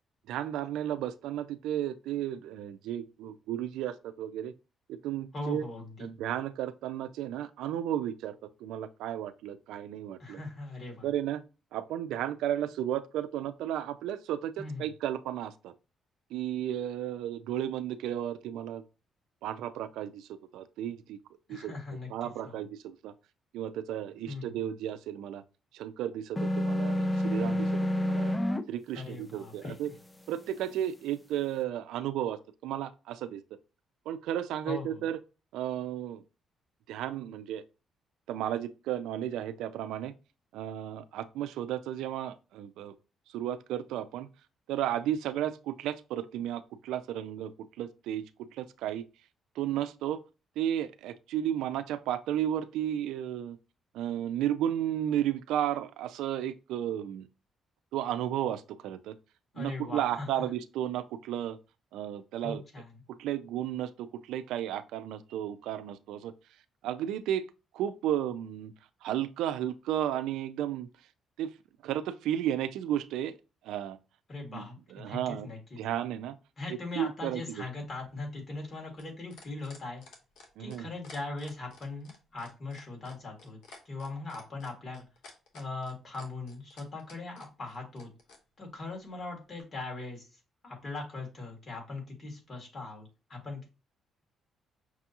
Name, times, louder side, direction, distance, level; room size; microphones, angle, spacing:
voice 1, 0.3-4.5 4.9-5.7 6.0-10.4 11.0-11.4 11.7-15.7 16.3-18.8 19.4-20.3 20.5-21.2 21.5-21.8 22.1-23.1 23.5-25.4 25.7-28.3 28.7-29.9 30.3-33.4 34.1-35.2 35.5-36.2 36.9-37.6 38.3-40.1 40.5-42.9 43.3-44.3 44.7-47.5 47.8-48.2 48.5-49.0 49.6-50.2 50.6-53.6 53.9-57.3 57.9-59.1 59.6-61.6 61.9-62.6 63.1-66.3 66.8-67.5 67.7-68.7 69.0-70.9 71.4-71.5 71.8-73.4 73.6-74.0 74.5-75.5 75.8-76.4 77.0-77.6 80.6-80.9, right 11 dB, 90° right, 0.3 m, -33 dB
voice 2, 5.3-6.1 10.2-11.1 14.6-14.9 21.5-22.6 24.3-24.6 28.9-29.7 34.7-35.0 59.5-60.3 62.4-63.0 74.3-75.8 76.6-80.0 80.6-83.6 83.9-85.0 85.5-88.1 88.6-90.3 90.6-93.7, left 3 dB, 40° left, 1.9 m, -40 dB
sound 1, 26.4-28.6, left 1 dB, 15° left, 0.4 m, -28 dB
sound 2, 77.9-88.4 89.6-89.7, left 4 dB, 80° left, 1.0 m, -53 dB
5.9 x 2.3 x 2.9 m
cardioid pair, 90°, 0 cm